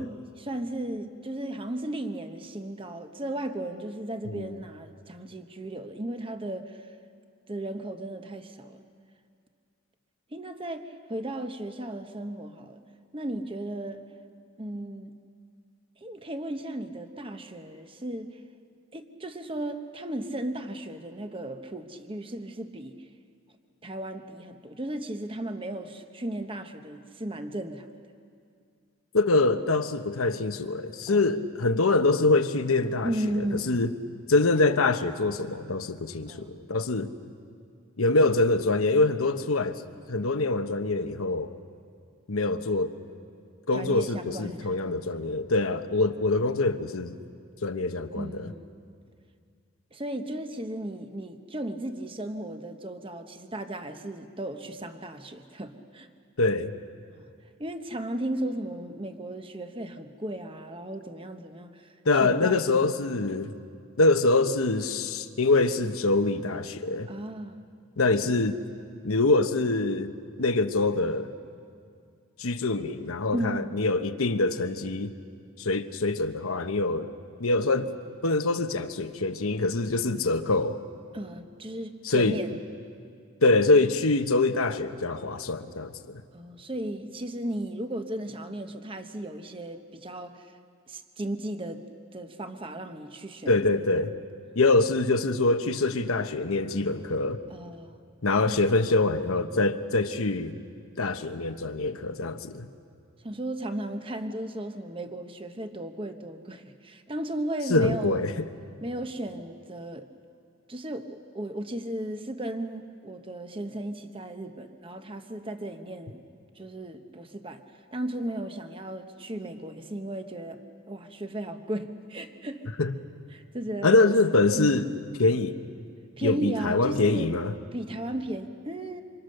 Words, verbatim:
算是就是好像是历年的新高。这外国人就是在这边拿长期居留的，因为他的的人口真的太少了。诶，那再回到学校的生活好了，那你觉得，嗯，诶，你可以问一下你的大学是，诶，就是说他们升大学的那个普及率是不是比台湾低很多？就是其实他们没有去念大学的是蛮正常的。这个倒是不太清楚诶，是很多人都是会去念大学，可嗯，是真正在大学做什么倒是不清楚，倒是有没有真的专业，因为很多出来很多念完专业以后没有做工专业作，是不是相关的。同样的专业？对啊，我我的工作也不是专业相关的。嗯，所以就是其实你你就你自己生活的周遭，其实大家还是都有去上大学的。对，因为常常听说什么美国的学费很贵啊，然后怎么样怎么样，对啊，那个时候是那个时候是因为是州立大学，啊，那你是你如果是那个州的居住民，然后他你有一定的成绩水水准的话，你有你有算不能说是奖学学金，可是就是折扣，呃，就是所以减免。对，所以去州立大学比较划算，这样子。呃，所以其实你如果真的想要念书，它还是有一些比较经济的的方法让你去对选择的。对对，也有是就是说去社区大学念基本科，呃，然后学分修完以后再再去大学念专业课这样子。想说常常看就是说什么美国学费多贵多贵，当初会是没有很贵。没有选择，就是我我其实是跟我的先生一起在日本，然后他是在这里念就是博士班，当初没有想要去美国，也是因为觉得哇学费好贵，就觉得啊，那日本是便宜，有比台湾便宜啊，就是便宜吗？比台湾便宜，嗯，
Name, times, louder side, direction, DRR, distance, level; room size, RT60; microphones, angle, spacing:
voice 1, 0.0-6.9 7.5-8.8 10.3-12.8 13.1-14.0 14.6-15.1 16.0-18.4 18.9-22.9 23.8-27.9 31.1-31.3 33.0-33.8 36.3-36.6 43.7-45.3 48.1-48.7 49.9-56.1 57.1-57.3 57.6-62.8 67.1-67.6 73.3-73.7 81.1-82.6 86.3-90.6 90.9-91.8 92.1-93.8 97.5-98.0 98.5-98.6 103.2-108.2 108.8-110.1 110.7-116.2 116.6-117.6 117.9-120.6 120.9-122.6 123.3-124.0 124.5-124.8 126.2-127.3 127.7-129.0, right 1 dB, 25° right, 7 dB, 1.1 m, -35 dB
voice 2, 4.2-4.6 29.1-33.9 34.3-37.1 38.0-39.8 40.1-41.5 42.3-42.9 43.7-47.2 47.6-48.5 56.4-56.7 62.0-63.5 64.0-67.1 68.0-68.6 69.0-70.1 70.4-71.3 72.4-75.1 75.6-77.1 77.4-77.9 78.2-80.8 82.0-82.4 83.4-86.2 93.5-94.1 94.5-97.4 98.2-100.6 101.0-102.7 107.7-108.5 122.8-122.9 123.8-124.9 125.2-125.6 126.2-127.5, left 3 dB, 75° left, 9 dB, 1.1 m, -24 dB
27.5 x 26.5 x 6.6 m, 2.3 s
head